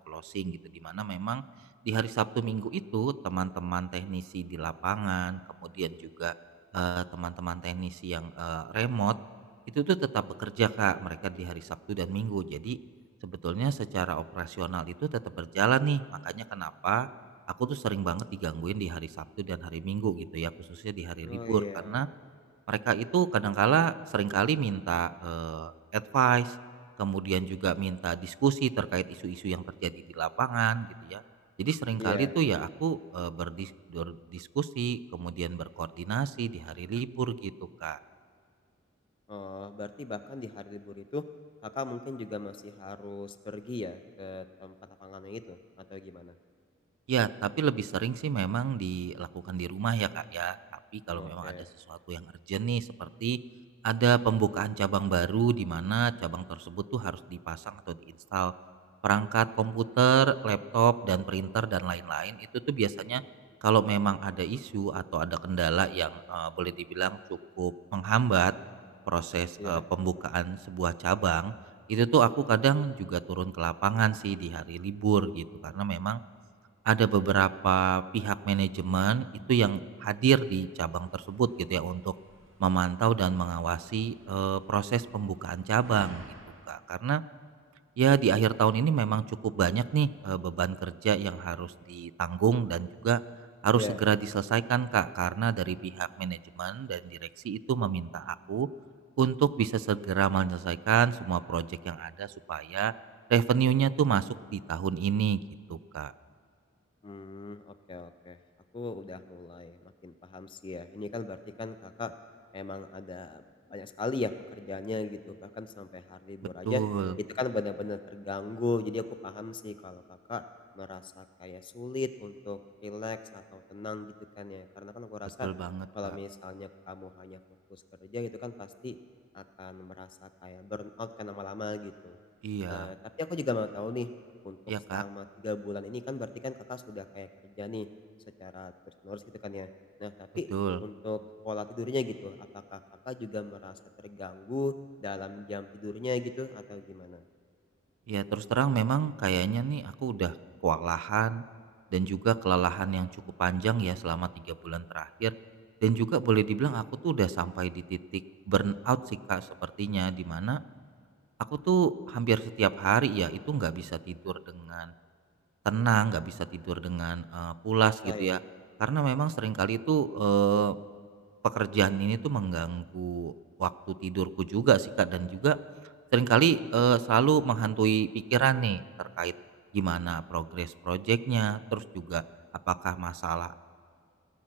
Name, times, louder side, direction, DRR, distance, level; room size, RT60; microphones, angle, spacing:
voice 1, 0.1-1.4 1.8-6.3 6.7-9.1 9.8-12.8 13.2-15.1 15.4-17.1 17.6-22.1 22.7-26.5 27.0-31.2 31.6-37.5 37.8-38.0 47.1-50.6 50.9-51.6 51.9-53.4 53.8-58.0 58.3-58.5 59.0-63.2 63.6-68.5 69.1-71.5 71.9-76.2 76.9-82.1 82.6-86.2 86.7-87.2 88.0-93.2 93.6-98.7 99.2-102.9 103.3-105.4 105.7-106.1 116.6-117.1 125.4-126.1 132.4-132.9 134.7-135.0 140.5-140.8 148.1-150.3 150.6-151.4 151.9-153.1 153.4-155.3 155.8-158.2 158.5-160.6 161.5-164.9 165.7-168.4 168.8-170.8 171.4-173.3 173.6-175.6 176.1-179.3 179.7-182.2 182.7-183.5, right 8 dB, 85° right, 19 dB, 0.3 m, -28 dB
voice 2, 21.2-21.9 32.0-32.3 39.3-41.2 41.6-46.3 51.1-51.7 69.6-69.8 93.8-94.0 107.0-108.4 108.7-112.1 112.5-116.8 117.2-120.4 120.7-125.5 125.9-127.4 127.7-129.0 129.3-132.2 132.7-134.1 134.4-134.6 134.9-137.9 138.4-138.7 139.0-139.7 140.0-140.5 140.8-142.8 143.1-143.7 144.0-144.7 145.0-147.2 168.0-168.3, left 3 dB, 25° left, 13 dB, 0.3 m, -38 dB
sound 1, 80.9-86.7, right 2 dB, 70° right, 1.2 m, -51 dB
17.0 x 6.2 x 5.9 m, 2.2 s
head